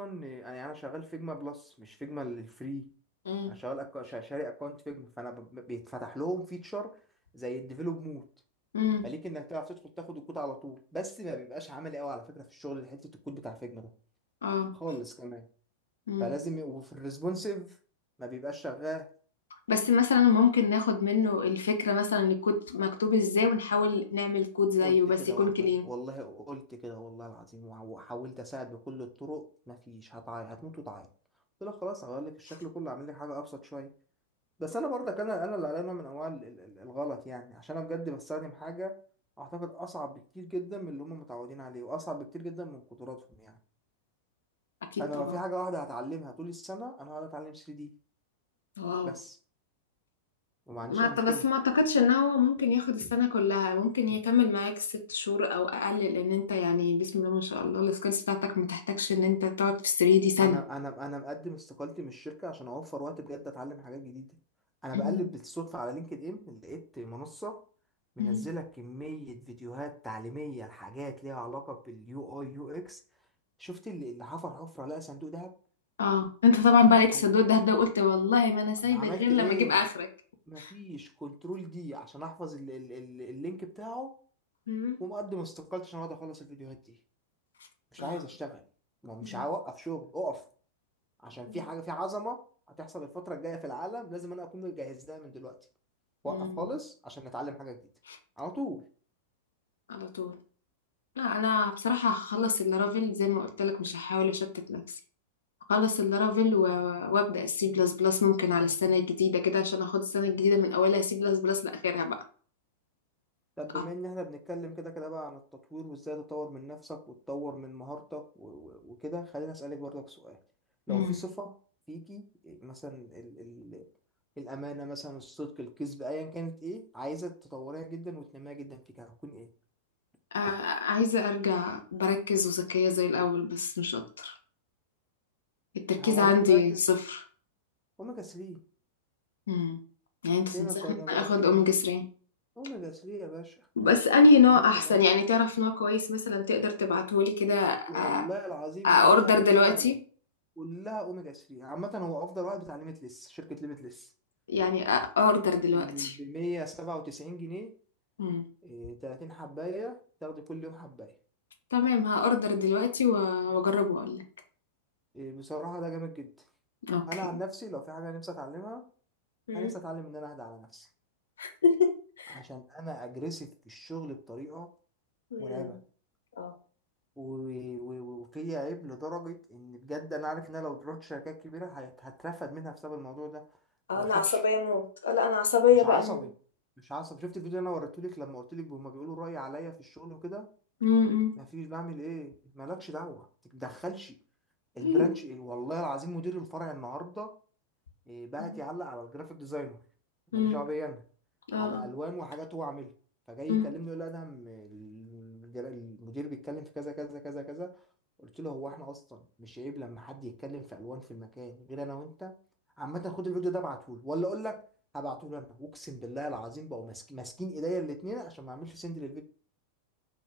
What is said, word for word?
ان يعني انا شغال فيجما بلس مش فيجما الفري. انا امم شغال أك... شا- شاري اكونت فيجما، فانا ب... بيتفتح لهم فيتشر زي الديفلوب مود، امم خليك انك تعرف تدخل تاخد الكود على طول، بس ما بيبقاش عملي قوي على فكره في الشغل حته الكود بتاع فيجما ده اه خالص كمان. امم فلازم ي- وفي الريسبونسيف ما بيبقاش شغال. بس مثلا ممكن ناخد منه الفكرة مثلا الكود مكتوب ازاي ونحاول نعمل كود زيه قلت بس كده يكون والله، كلين. والله قلت كده والله العظيم، وع- وحاولت اساعد بكل الطرق، مفيش، هتعيط هتموت وتعيط. قلت لك خلاص هغير لك الشكل كله، اعمل لك حاجه ابسط شويه. بس انا برضك انا انا اللي عليا نوع من انواع ال- ال- ال- الغلط يعني، عشان انا بجد بستخدم حاجه اعتقد اصعب بكتير جدا من اللي هم متعودين عليه، واصعب بكتير جدا من قدراتهم يعني. أكيد انا لو في طبعا. حاجه واحده هتعلمها طول السنه انا هقعد اتعلم ثري دي واو. بس، وما عنديش ما اي أعت- بس مشكله. ما اعتقدش ان هو ممكن ياخد السنة كلها، ممكن يكمل معاك ست شهور او اقل، لان انت يعني بسم الله ما شاء الله السكيلز بتاعتك ما تحتاجش ان انت تقعد في ثري دي سنة. انا انا انا مقدم استقالتي من الشركه عشان اوفر وقت بجد اتعلم حاجات جديده. انا بقلب مم. بالصدفه على لينكد ان لقيت منصه مم. منزله كميه فيديوهات تعليميه لحاجات ليها علاقه باليو اي يو اكس. شفت اللي اللي حفر حفره لقى صندوق ذهب. اه انت طبعا بقى لك انا صدود ده ده قلت والله ما انا انا سايبه غير عملت لما اجيب ايه؟ اخرك. مفيش كنترول دي عشان احفظ ال ال ال اللينك بتاعه، مم. ومقدم استقالتي عشان اقعد اخلص الفيديوهات دي. مش عايز اه. اشتغل، ما مش مم. هوقف شغل، اقف، عشان في حاجة، في عظمة هتحصل الفترة الجاية في العالم لازم أنا أكون مجهز لها من دلوقتي. وقف مم. خالص عشان نتعلم حاجة جديدة على طول. على طول. لا انا بصراحه هخلص اللارافيل زي ما قلت لك، مش هحاول اشتت نفسي. هخلص اللارافيل و... وابدا السي بلس بلس ممكن على السنه الجديده كده، عشان اخد السنه الجديده من اولها سي بلس بلس لاخرها بقى. طب بما اه. إن إحنا بنتكلم كده كده بقى عن التطوير وإزاي تطور من نفسك وتطور من مهارتك و- و- وكده، خليني أسألك برضك سؤال. لو في امم صفة فيكي مثلا ال ال الأمانة مثلا، الصدق، الكذب، أيا كانت إيه، عايزة تطوريها جدا وتنميها جدا فيك، هتكون إيه؟ آه عايزه ارجع بركز وذكيه زي الاول بس مش اكتر. التركيز هو ليه عندي مركز؟ صفر. أوميجا ثري. امم يعني انت ليه ما تنصحني اخد اوميجا بتعمليش؟ ثري؟ أوميجا ثري يا باشا. بس انهي نوع أوميجا احسن؟ يعني تعرف نوع كويس مثلا تقدر تبعتهولي كده؟ والله العظيم اوردر كلها كلها دلوقتي. كلها اوميجا ثري عامة. هو افضل واحد بتاع ليميتلس، شركة ليميتلس. يعني اوردر ب دلوقتي. مية وسبعة وتسعين جنيه. امم إيه، تلاتين حباية، تاخدي كل يوم حباية. تمام هاوردر دلوقتي و- واجرب واقول لك. إيه، بصراحة ده جامد جدا. انا عن اوكي. نفسي لو في حاجة نفسي اتعلمها، انا نفسي مم. اتعلم ان انا اهدى على نفسي، عشان انا اجريسيف في الشغل بطريقة مرعبة. مم. اه. و- و- وفي عيب لدرجة إن بجد أنا عارف إن أنا لو رحت شركات كبيرة هت- هترفد منها بسبب الموضوع ده. ما اه انا بخافش. عصبية موت، اه لا انا عصبية مش بقى عصبي، موت. مش عصبي. شفت الفيديو اللي أنا وريتهولك لما قلت لك هما بيقولوا الرأي عليا في الشغل وكده؟ مم. مفيش، بعمل إيه؟ مالكش دعوة، متتدخلش. البرانش إيه؟ والله العظيم مدير الفرع النهاردة إيه، بقت يعلق على الجرافيك ديزاينر، ماليش دعوة مم. بيا أنا، على اه. ألوان وحاجات هو عاملها. فجاي مم. يكلمني يقول لي أدهم الجر- المدير بيتكلم في كذا كذا كذا كذا. قلت له هو احنا اصلا مش عيب لما حد يتكلم في الوان في المكان غير انا وانت؟ عامه خد الفيديو ده ابعته له، ولا اقول لك هبعته له انا، واقسم بالله العظيم بقوا ماسك- ماسكين ايديا الاثنين عشان ما اعملش سند للفيديو.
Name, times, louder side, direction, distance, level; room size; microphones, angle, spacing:
voice 1, 0.0-2.9 3.5-7.0 7.3-8.3 9.0-13.9 14.7-15.5 16.2-17.8 18.2-19.1 24.8-31.1 31.6-33.9 34.6-39.0 39.4-43.6 45.0-47.9 49.0-49.4 50.7-51.5 53.0-53.1 54.1-54.2 60.4-64.3 64.8-67.6 68.2-73.0 73.6-75.5 77.1-77.3 78.8-79.9 80.5-84.1 85.0-87.0 87.9-88.6 89.0-90.4 91.2-92.4 92.8-95.6 96.2-97.8 98.4-98.9 113.6-120.4 120.9-121.6 121.9-123.9 124.4-129.5 130.5-130.6 136.0-136.8 138.0-138.6 140.5-141.7 142.6-143.7 144.5-144.9 147.9-149.9 150.6-154.1 155.7-157.7 158.6-161.1 165.1-166.3 167.1-168.8 169.5-170.9 172.3-174.7 175.4-175.8 177.2-183.4 184.0-184.4 185.8-186.3 186.8-190.5 191.4-193.3 193.5-194.2 194.7-197.3 198.1-199.8 200.3-201.0 201.5-202.9 203.3-207.7 208.2-212.4 212.8-214.6 214.9-219.2, right 1 dB, ahead, 0.4 m, -39 dB
voice 2, 14.4-14.7 16.1-16.3 19.7-25.8 44.9-45.4 48.8-49.1 50.9-60.6 64.9-65.2 68.2-68.4 76.0-79.9 80.6-80.7 84.7-85.0 88.0-88.1 89.3-89.4 91.5-91.6 96.3-96.7 99.9-100.4 101.2-104.8 105.7-112.2 113.7-113.8 120.9-121.2 130.3-134.3 135.9-137.2 139.5-139.8 140.2-142.0 143.8-148.3 148.8-150.0 154.5-156.2 158.2-158.4 161.7-164.2 166.9-167.0 169.5-169.7 171.4-172.4 175.3-175.7 176.4-176.5 183.9-186.2 190.8-191.3 194.8-195.1 198.4-198.6 200.3-200.6 201.5-201.9 203.5-203.7, left 6 dB, 65° left, 0.3 m, -25 dB
2.2 x 2.0 x 3.0 m
figure-of-eight pair, 90°, 0 cm